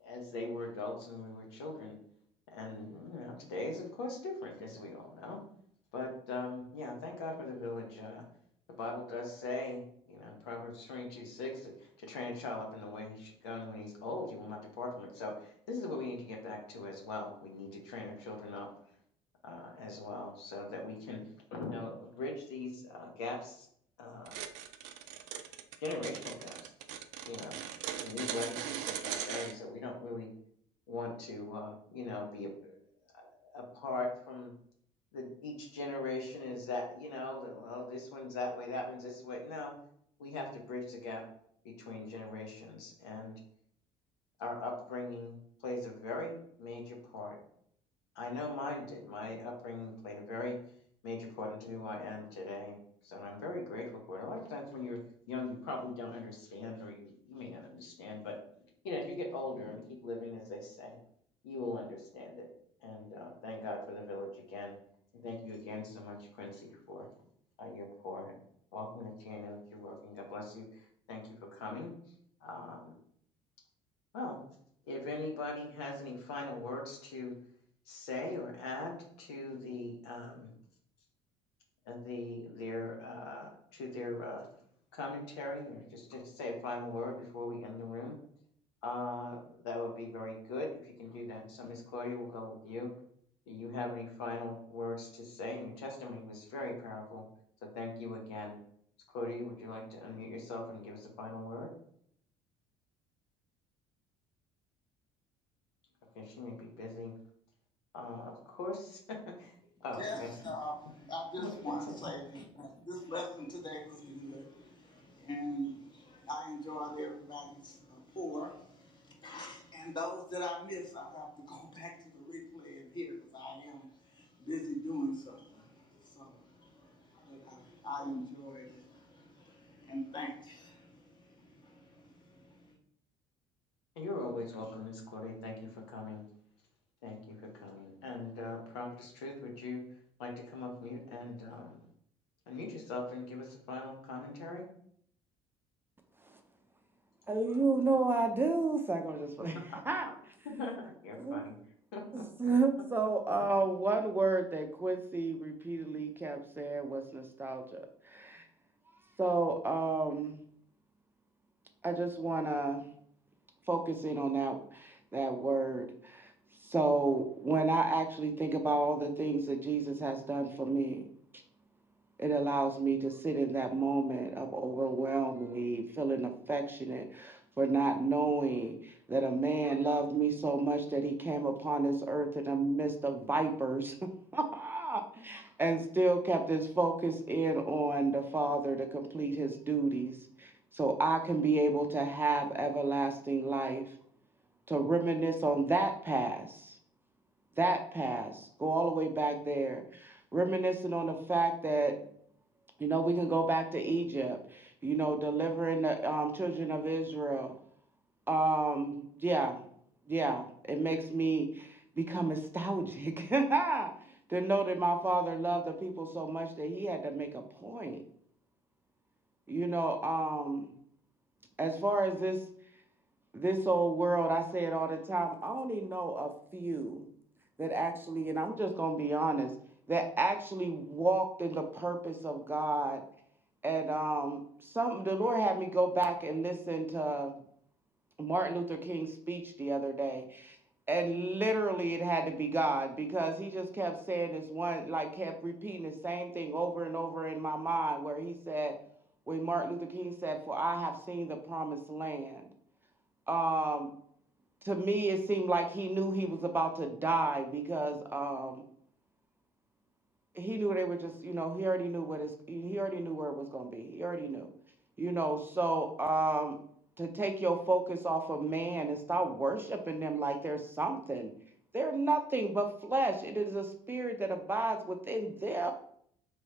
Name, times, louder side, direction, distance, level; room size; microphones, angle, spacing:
voice 1, 0.0-2.0 2.5-5.4 5.9-8.2 8.8-9.8 10.1-18.7 19.4-23.7 24.0-24.4 25.8-26.7 27.2-27.6 28.0-30.3 30.9-32.8 33.2-34.5 35.1-39.7 40.2-41.2 41.8-43.3 44.4-47.3 48.1-50.6 51.0-52.8 53.0-55.0 55.3-58.4 58.8-61.0 61.4-62.5 62.8-64.7 65.2-67.1 67.6-68.4 68.7-71.9 72.4-73.0 74.1-74.4 74.9-77.3 77.9-80.5 81.9-84.5 84.9-88.2 88.8-92.9 93.5-97.2 97.6-98.5 99.1-101.7 106.1-107.1 107.9-109.5 109.8-110.3 111.4-111.5 111.9-112.0 134.0-136.2 137.0-139.8 140.2-141.9 142.5-144.6 150.4-151.5 151.9-152.5, left 2 dB, 85° left, 0.9 m, -41 dB
sound 1, 24.3-29.5, right 10 dB, 70° right, 0.4 m, -40 dB
voice 2, 110.0-132.8, left 1 dB, 35° left, 1.5 m, -43 dB
voice 3, 147.3-150.1 151.2-151.4 152.1-158.4 159.2-160.4 161.8-162.9 163.7-166.3 166.6-171.1 172.2-193.9 194.7-196.8 197.6-202.0 202.8-207.6 208.3-209.6 210.1-213.9 214.3-218.0 219.5-220.7 221.6-222.4 223.3-227.1 227.6-229.5 229.9-233.0 233.6-237.4 238.2-240.6 240.9-248.8 249.3-252.5 253.3-253.9 254.6-258.6 260.3-264.5 265.0-266.6 267.0-271.3 271.7-275.7, right 2 dB, 15° right, 0.6 m, -32 dB
3.1 x 3.1 x 4.1 m
hypercardioid pair, 65°, 13 cm